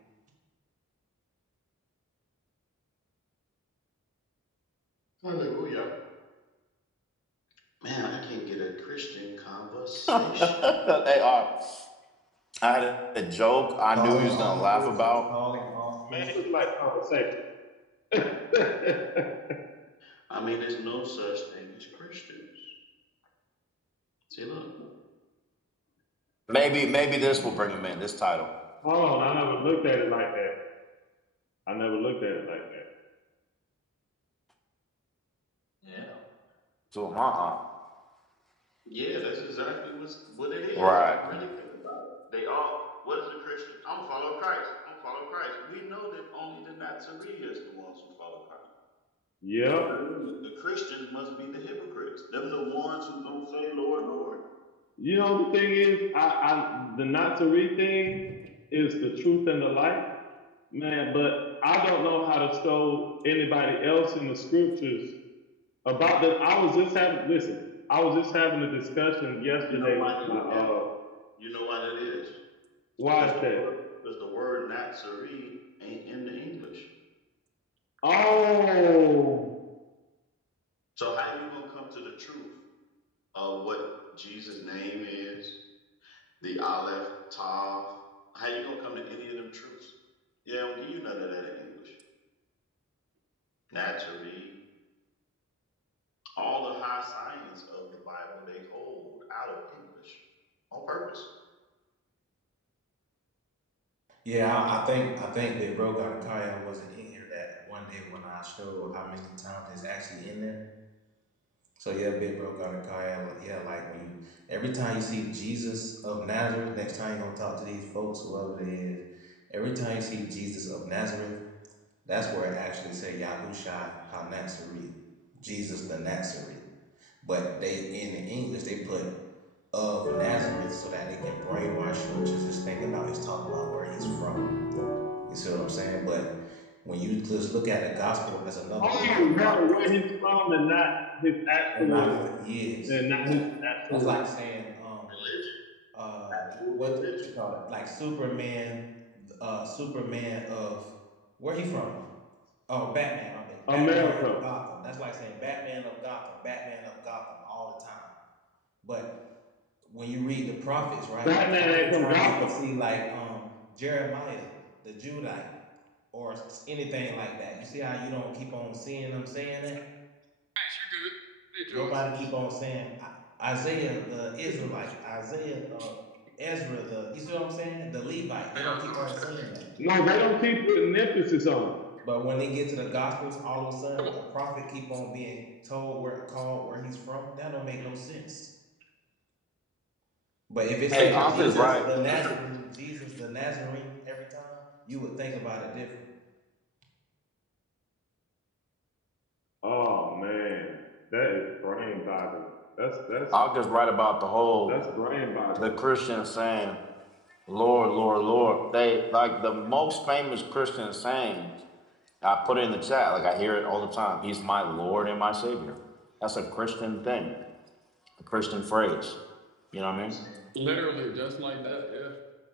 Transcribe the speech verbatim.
Hallelujah. Man, I can't get a Christian conversation. Hey, uh, I had a, a joke I knew he was going to laugh about. Man, it's like conversation. I mean, there's no such thing as Christians. See, look. Maybe, maybe this will bring him in, this title. Hold on, I never looked at it like that. I never looked at it like that. Yeah. So, uh-uh. Yeah, that's exactly what's, what it is. Right. Really think about it. They all, what is a Christian? I'm follow Christ. I'm follow Christ. We know that only the Nazarene is the ones who follow Christ. Yeah. The Christians must be the hypocrites. Them the ones who don't say, Lord, Lord. You know, the thing is, I, I the Nazarene thing is the truth and the light, man, but I don't know how to show anybody else in the scriptures about that. I was just having, listen, I was just having a discussion yesterday. You know why, with my, uh, you know why that is? Why is that? Because the word Nazarene ain't in the English. Oh. So how you gonna come to the truth of what Jesus' name is, the Aleph, Tav? How you gonna come to any of them truths? Yeah, I don't give you none of that in English. Nazarene. All the high science of the Bible they hold out of English on purpose. Yeah, I, I think I think that Bro Godakaya wasn't in here that one day when I showed how many times it's actually in there. So yeah, Big Bro Godakaya, yeah, like when you, every time you see Jesus of Nazareth, next time you're gonna talk to these folks, whoever it is, every time you see Jesus of Nazareth, that's where it actually say Yahushua HaNazari, Jesus the Nazarene. But they in the English they put of Nazareth so that they can brainwash you into just thinking about he's talking about where he's from. You see what I'm saying? But when you just look at the gospel as another, oh, you know where he's from and not his actual, and not, yes, and not his actual. It's like saying, um, uh, what you call it? Like Superman, uh, Superman of where he from? Oh, Batman. I mean, Batman America. Of Gotham. That's like saying Batman of Gotham, Batman of Gotham all the time. But when you read the prophets, right? Batman ain't from Gotham. You see, like um, Jeremiah, the Judite, or anything like that. You see how you don't keep on seeing them saying that? Nobody keep on saying Isaiah the Israelite, Isaiah uh, Ezra the, you see what I'm saying? The Levite. They don't keep on saying that. No, they don't keep putting emphasis on it. But when they get to the Gospels, all of a sudden the prophet keep on being told where called where he's from. That don't make no sense. But if it's hey, like Jesus, right. the Nazarene, Jesus the Nazarene every time, you would think about it different. Oh man, that is brain boggling. That's that's. I'll just write about the whole. That's brain boggling. The Christians saying, "Lord, Lord, Lord." They like the most famous Christian saying. I put it in the chat. Like I hear it all the time. He's my Lord and my Savior. That's a Christian thing, a Christian phrase. You know what I mean? Literally, just like that. Yeah.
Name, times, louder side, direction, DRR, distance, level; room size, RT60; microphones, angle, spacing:
voice 1, 5.2-5.9 7.8-10.5 20.0-22.7 24.3-24.9 27.3-27.9 35.8-36.2 38.9-42.7 43.0-48.6 49.9-54.4 69.7-70.7 71.4-72.4 73.1-73.8 74.0-75.5 75.8-76.9 81.0-82.5 83.3-83.9 84.1-85.6 86.0-87.9 88.3-89.9 90.5-91.9 93.7-94.5 96.4-100.2 100.7-101.3 145.1-145.5 146.3-147.3 219.7-220.4 221.6-222.0, left 2 dB, 80° left, 1 dB, 1.3 m, -35 dB
voice 2, 10.1-11.8 12.5-15.2 26.5-28.5 36.9-37.6 40.8-41.2 190.9-192.3 203.3-204.7 205.6-206.8 207.5-211.5 212.2-215.7 216.2-217.3 218.3-219.1 219.7-220.2, equal, ahead, 3 dB, 0.7 m, -26 dB
voice 3, 13.9-14.9 15.3-16.4 104.2-110.6 111.8-121.3 122.1-124.9 125.3-126.6 127.0-129.0 129.7-134.4 135.3-139.5 141.7-143.0 143.2-143.4 143.9-145.1 145.9-146.9 147.3-148.8 149.1-150.8 151.4-151.9 152.7-158.1 158.8-159.0 159.8-161.3 161.6-163.4 163.7-164.5 164.8-165.5 166.1-169.8 171.7-173.1 173.4-175.9 176.4-179.6 182.0-184.0 184.3-188.4 190.5-194.6 194.9-196.0, right 2 dB, 35° right, 0 dB, 1.5 m, -33 dB
voice 4, 16.1-17.3 18.1-19.3 28.8-30.5 31.7-32.8 49.4-49.9 55.0-58.2 58.7-60.1 60.7-65.0 65.8-67.6 67.9-70.9 73.0-73.6 78.0-79.5 138.8-140.9 141.2-142.2 142.9-144.2 153.7-154.4 160.3-160.5 161.2-162.5 179.8-181.7 199.6-200.8 201.1-202.5 202.8-203.3 204.7-205.7, left 3 dB, 45° left, 5 dB, 0.6 m, -25 dB
sound 1, 130.0-136.4, equal, 20° left, 1.3 m, -33 dB
voice 5, 170.6-171.1 171.5-171.9 174.6-174.7 175.7-175.9 178.5-179.5 184.0-184.1 187.9-188.0 191.0-191.7 220.5-222.1, right 3 dB, 65° right, 4 dB, 0.7 m, -32 dB
7.3 x 5.3 x 6.2 m, 1.2 s
head